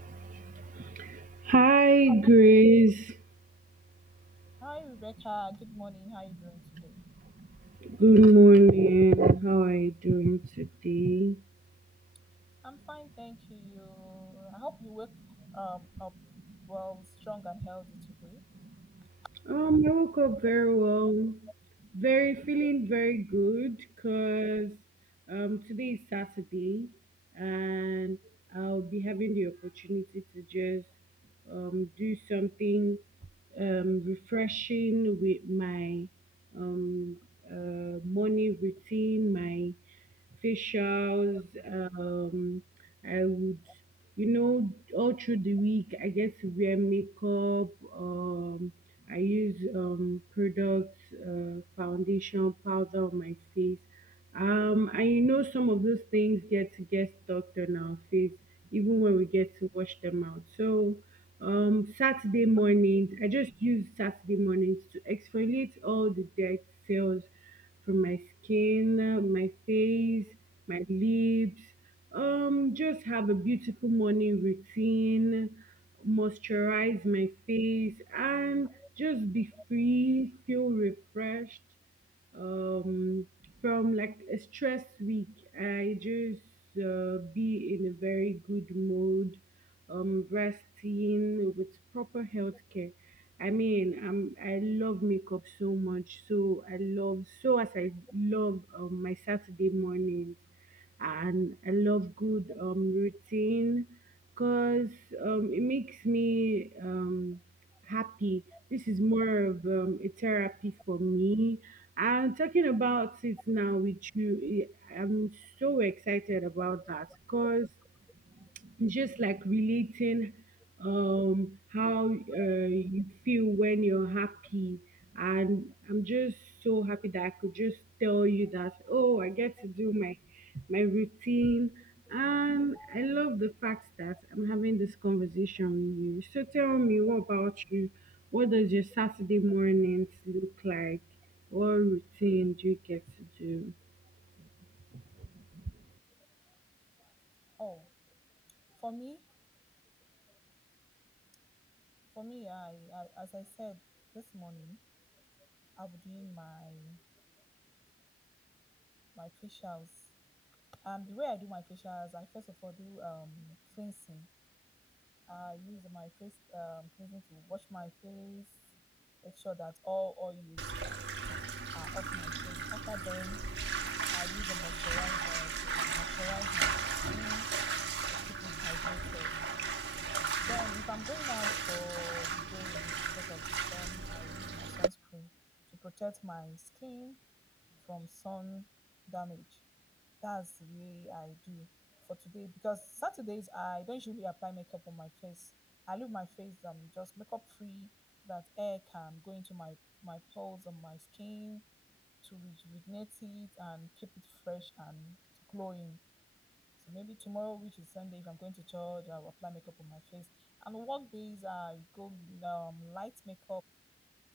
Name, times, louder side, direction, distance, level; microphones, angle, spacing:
voice 1, 1.5-3.1 8.0-11.3 19.5-21.3 21.9-23.8 24.0-24.7 25.3-26.3 26.5-26.9 27.4-28.2 28.5-29.5 29.9-30.0 30.5-30.8 31.5-33.0 33.6-36.1 36.6-37.1 37.5-39.7 40.4-42.6 43.0-43.6 44.2-47.7 47.9-48.7 49.1-50.9 51.2-53.8 54.3-56.7 56.9-58.3 58.7-59.5 59.8-60.9 61.4-64.8 65.1-66.6 66.9-67.2 67.9-68.2 68.5-70.2 70.7-71.5 72.1-75.5 76.0-78.7 79.0-81.5 82.4-83.2 83.6-85.2 85.6-86.4 86.8-89.3 89.9-90.5 90.8-91.7 91.9-92.9 93.4-96.0 96.3-100.3 101.0-103.8 104.4-107.3 107.9-108.4 108.7-110.5 110.9-111.6 112.0-114.7 114.9-115.3 115.6-117.0 117.3-117.7 118.8-120.3 120.8-121.5 121.7-124.8 125.2-125.6 125.9-126.3 126.7-127.3 127.6-127.7 128.0-130.1 130.7-131.7 132.1-137.9 138.3-141.0 141.5-143.0 143.4-143.7, right 2 dB, 50° right, 0.6 m, -28 dB
voice 2, 4.6-7.0 12.6-15.1 15.5-16.3 16.7-18.4 21.2-21.3 22.6-22.7 41.3-41.4 45.6-45.7 70.2-70.3 78.7-78.9 108.5-108.6 109.0-109.1 118.3-118.4 122.3-122.5 132.1-132.2 132.7-133.0 144.7-144.8 145.2-145.3 147.6-147.9 148.7-149.2 150.3-150.4 152.1-153.8 154.1-154.8 155.8-157.0 159.1-159.9 160.8-164.3 165.3-168.5 169.2-171.3 171.7-173.4 174.1-176.7 177.1-177.5 178.1-179.3 180.4-185.3 185.8-187.2 187.7-188.7 189.1-189.5 190.2-191.7 192.1-195.5 195.9-197.9 198.2-201.6 202.2-205.2 205.5-206.0 206.9-213.6, equal, ahead, 5.0 m, -45 dB
Bathtub (filling or washing), 170.6-184.9, right 5 dB, 70° right, 1.6 m, -36 dB
head